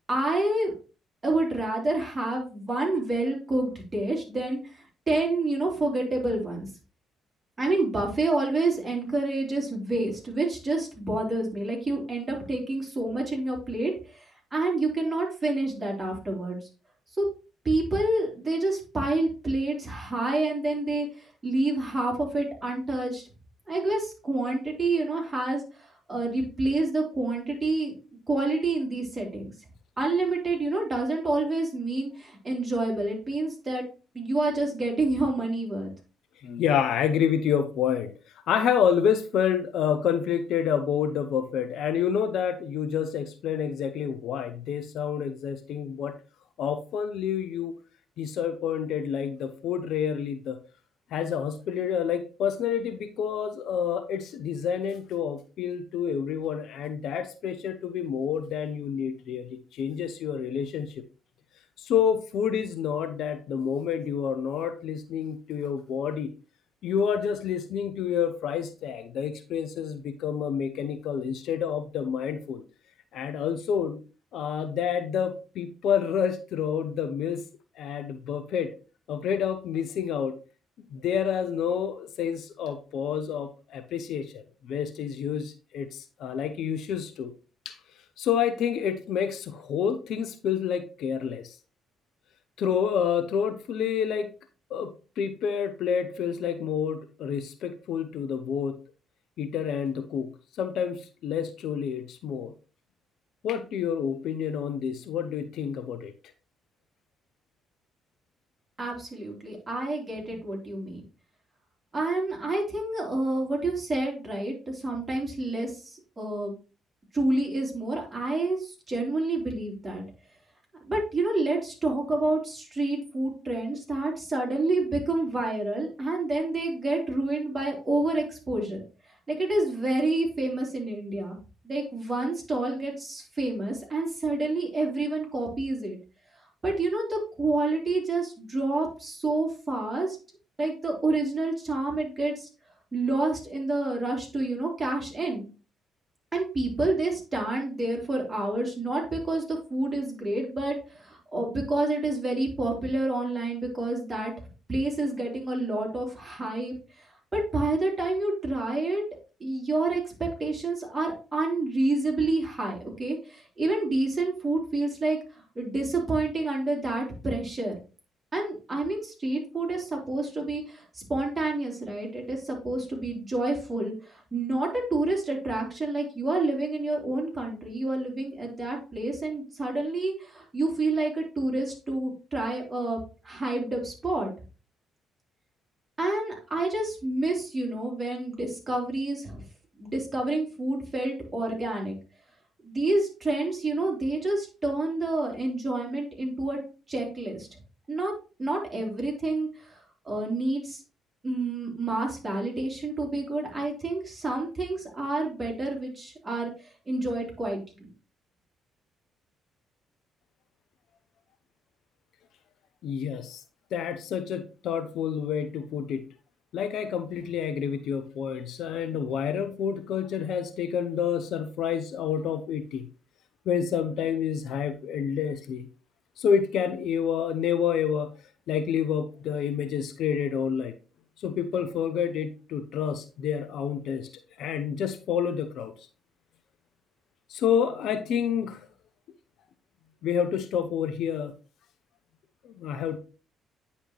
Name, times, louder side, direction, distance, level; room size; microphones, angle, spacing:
voice 1, 0.1-0.7 1.2-6.7 7.6-14.2 14.5-16.6 17.2-17.3 17.6-23.2 23.7-27.9 28.3-29.5 30.0-33.8 34.1-35.9 108.8-111.0 111.9-116.5 117.1-120.0 120.8-128.8 129.3-131.4 131.6-136.0 136.6-140.2 140.6-142.5 142.9-145.5 146.3-154.3 154.7-159.0 159.4-165.2 165.5-167.7 168.3-183.0 183.2-184.3 186.0-189.4 189.8-192.0 192.6-196.6 196.9-197.5 197.9-198.1 198.4-199.8 200.0-200.8 201.2-206.5 206.9-207.9, right 2 dB, 30° right, 3.4 m, -28 dB
voice 2, 36.4-38.1 38.5-46.1 46.6-47.7 48.2-50.6 51.1-60.9 61.8-66.3 66.8-72.6 73.1-74.0 74.3-77.4 77.8-78.7 79.1-80.4 80.9-87.3 87.6-87.8 88.2-91.5 92.6-94.3 94.7-98.8 99.4-100.3 100.6-102.5 103.4-106.1 212.8-213.4 213.7-216.1 216.5-222.9 223.5-225.7 226.2-228.1 228.5-230.7 231.2-234.1 234.4-235.7 237.3-238.7 240.0-241.3 242.4-243.0, left 8 dB, 70° left, 0.7 m, -28 dB
9.5 x 4.2 x 3.0 m
hypercardioid pair, 50°, 0 cm